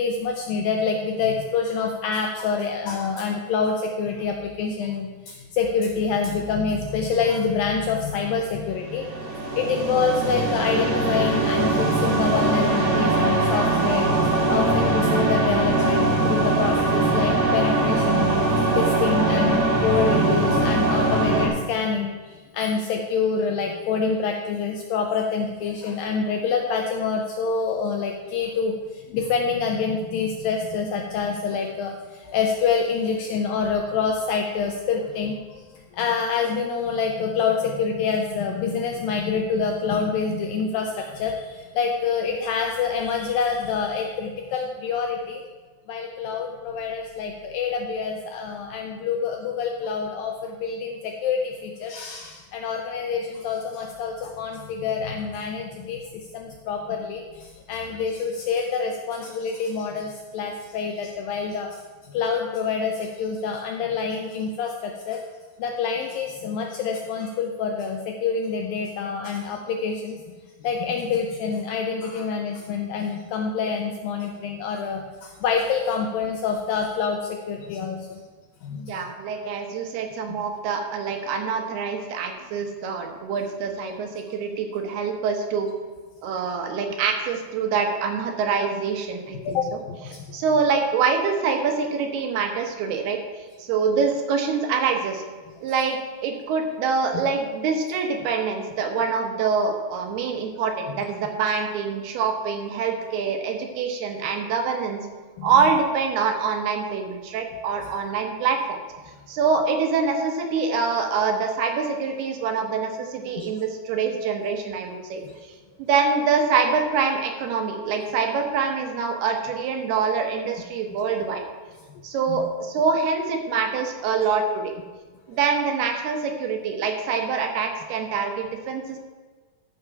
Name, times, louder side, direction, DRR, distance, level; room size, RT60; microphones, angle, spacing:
voice 1, 0.0-9.1 9.5-35.7 35.9-45.4 45.9-65.2 65.6-70.4 70.6-78.2 78.6-78.9 89.5-90.2 105.4-105.5 113.4-113.5 115.2-115.3 122.3-122.4, left 5 dB, 80° left, 2 dB, 2.1 m, -26 dB
sound 1, 8.8-21.5, right 2 dB, 50° right, 0.8 m, -22 dB
voice 2, 78.9-85.7 86.2-89.6 90.3-93.2 93.6-95.2 95.6-96.0 96.2-105.0 105.4-108.8 109.3-115.2 115.9-121.4 122.0-124.7 125.3-129.0, right 5 dB, 75° right, 4 dB, 2.9 m, -25 dB
13.5 x 5.8 x 5.9 m, 1.4 s
omnidirectional pair, 4.9 m